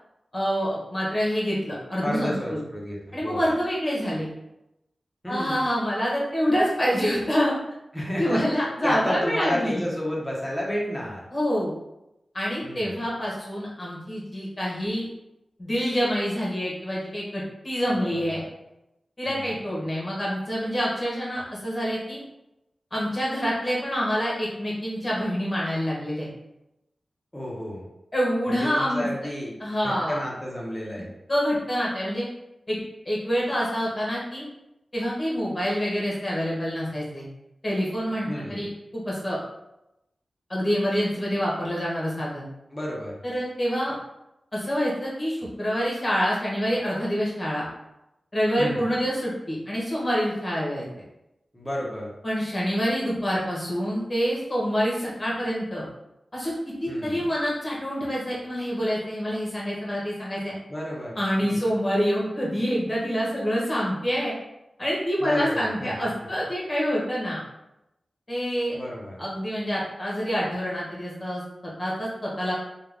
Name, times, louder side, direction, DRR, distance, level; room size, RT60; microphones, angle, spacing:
voice 1, 0.3-2.6 3.1-4.3 5.3-7.6 8.2-9.8 11.3-11.7 12.3-15.1 15.6-18.4 19.2-22.2 22.9-26.3 28.1-29.1 29.6-30.2 31.3-32.3 32.7-32.8 33.0-34.4 34.9-37.2 37.6-39.4 40.5-42.5 43.2-44.0 44.5-47.7 48.3-50.8 52.2-55.8 56.3-56.5 56.8-60.5 61.1-64.3 64.8-67.4 68.3-68.7 69.2-71.4 71.8-72.5, equal, 30° left, -5 dB, 1.4 m, -26 dB
voice 2, 2.0-3.4 5.2-5.6 7.9-8.4 8.8-11.2 12.6-12.9 18.0-18.5 19.3-19.4 27.3-27.8 28.5-29.6 29.8-31.1 38.3-38.7 42.7-43.2 48.6-49.0 51.5-52.1 56.9-57.3 60.7-61.7 65.2-66.3 68.7-69.2, equal, 15° left, -4 dB, 1.1 m, -31 dB
3.3 x 2.5 x 3.5 m, 0.89 s
cardioid pair, 60°, 0 cm